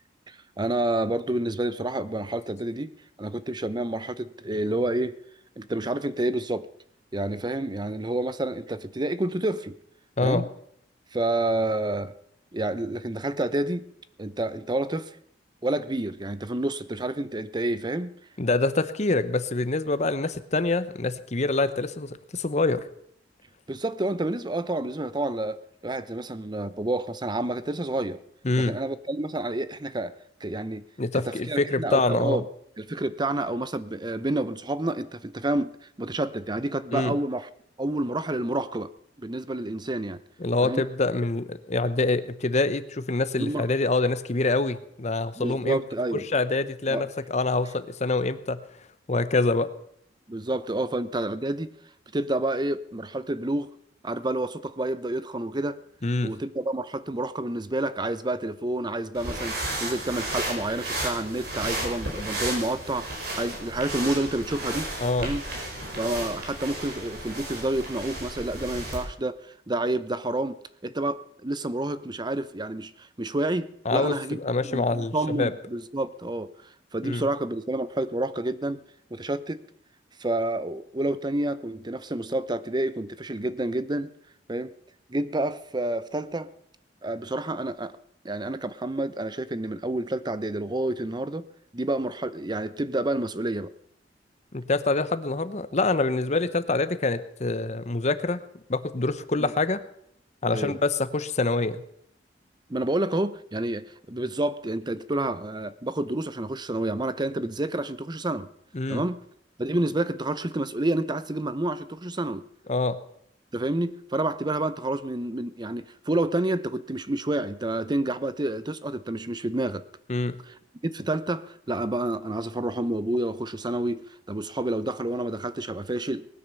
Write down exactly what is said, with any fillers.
انا برضو بالنسبه لي بصراحه مرحله الاعدادي دي انا كنت مسميها مرحله الت- اللي هو ايه، انت مش عارف انت ايه بالظبط. يعني فاهم، يعني اللي هو مثلا انت في ابتدائي كنت طفل، فاهم؟ اه. ف يعني لكن دخلت اعدادي، انت انت ولا طفل ولا كبير، يعني انت في النص، انت مش عارف انت انت ايه، فاهم؟ ده ده تفكيرك، بس بالنسبة بقى للناس التانية، الناس الكبيرة، لا انت لسه لسه صغير. بالظبط. اه انت بالنسبه اه طبعا بالنسبه طبعا ل- لواحد زي مثلا باباك مثلا، عمك، انت لسه صغير. لكن انا امم. بتكلم مثلا على ايه، احنا ك... ك- يعني التفكير كتفكير الفكر احنا او ك... بتاعنا، اه اه. الفكر بتاعنا، او مثلا ب- بيننا وبين صحابنا، انت انت فاهم متشتت. يعني دي كانت بقى اول امم. مرحله، اول مراحل المراهقه بقى بالنسبه للانسان يعني. اللي هو فاهم؟ تبدأ من إعدادي ابتدائي تشوف الناس اللي في ثم إعدادي، اه ده ناس كبيرة قوي، ده هوصل لهم بالظبط، امتى، تخش ايوه. إعدادي تلاقي اه نفسك اه أنا هوصل ثانوي امتى، وهكذا بقى. بالظبط. اه فانت اعدادي بتبدا بقى ايه، مرحله البلوغ. عارف بقى، لو صوتك بقى يبدا يتخن وكده، امم. وتبدا بقى مرحله المراهقه بالنسبه لك. عايز بقى تليفون، عايز بقى مثلا تنزل تعمل حلقه معينه شفتها على النت، عايز بقى بنط- بنطلون مقطع، عايز الحاجات الموضه اللي انت بتشوفها دي، اه. فاهم؟ فحتى ممكن في البيت يفضلوا يقنعوك مثلا، لا ده ما ينفعش، ده ده عيب، ده حرام. انت بقى لسه مراهق، مش عارف يعني، مش مش واعي. لا انا عاوز هجيب تبقى ماشي مع مطمن الشباب. بالظبط. اه فدي بصراحه امم. كانت بالنسبه لي مرحله مراهقه جدا، متشتت. ف ولو تانية كنت نفس المستوى بتاع ابتدائي، كنت فاشل جدا جدا، فاهم؟ جيت بقى في في ثالثه. بصراحه انا آه، يعني انا كمحمد، انا شايف ان من اول ثالثه اعدادي لغايه النهارده، دي بقى مرحله يعني بتبدا بقى المسؤوليه بقى. انت تالتة اعدادي لحد النهارده؟ لا انا بالنسبه لي تالتة اعدادي كانت آه، مذاكره، باخد دروس في كل مم. حاجه علشان ايوه. بس اخش ثانويه. ما انا بقول لك اهو يعني، بالظبط. انت انت بتقولها آه، باخد دروس عشان اخش ثانويه، معنى كده انت بتذاكر عشان تخش ثانوي. امم. تمام. فدي بالنسبه لك انت خلاص شلت مسؤوليه ان انت عايز تجيب مجموع عشان تخش ثانوي. اه. انت فاهمني؟ فانا بعتبرها بقى انت خلاص من من يعني في اولى وثانيه انت كنت مش مش واعي، انت تنجح بقى ت- تسقط، انت مش مش في دماغك. امم. جيت في ثالثه، لا بقى انا عايز افرح امي وابويا واخش ثانوي. طب واصحابي لو دخلوا وانا ما دخلتش هبقى فاشل.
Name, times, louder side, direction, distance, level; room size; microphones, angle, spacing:
voice 1, 0.3-5.1 5.6-6.7 7.1-9.8 10.2-10.5 11.1-12.1 12.5-13.9 14.2-15.2 15.6-18.1 23.7-28.2 28.6-30.2 30.4-30.9 31.1-32.5 32.8-35.7 36.0-37.5 37.8-38.9 39.2-40.2 40.6-40.8 43.4-43.7 45.4-46.2 46.9-47.0 50.3-51.7 52.1-53.7 54.0-55.8 56.2-64.9 65.2-65.4 66.0-69.4 69.7-74.4 74.7-76.5 76.9-78.8 79.1-79.6 80.2-84.1 84.5-84.7 85.1-86.5 87.0-88.0 88.2-91.5 91.7-93.7 99.4-99.5 100.5-100.8 102.7-108.5 108.9-109.2 109.6-112.4 113.5-119.9 120.8-126.3, right 1 dB, 25° right, 0.7 m, -29 dB
voice 2, 10.2-10.5 18.4-22.8 28.4-28.8 31.0-32.4 36.9-37.2 40.4-45.8 46.1-48.6 49.1-49.7 56.0-56.3 65.0-65.3 73.8-75.5 77.0-77.3 94.5-98.4 98.7-99.8 100.4-101.8 108.7-109.0 112.7-113.0 120.1-120.4, left 3 dB, 40° left, 0.9 m, -25 dB
sound 1, 59.1-69.1, right 1 dB, 60° right, 4.8 m, -33 dB
19.5 x 9.6 x 6.9 m
head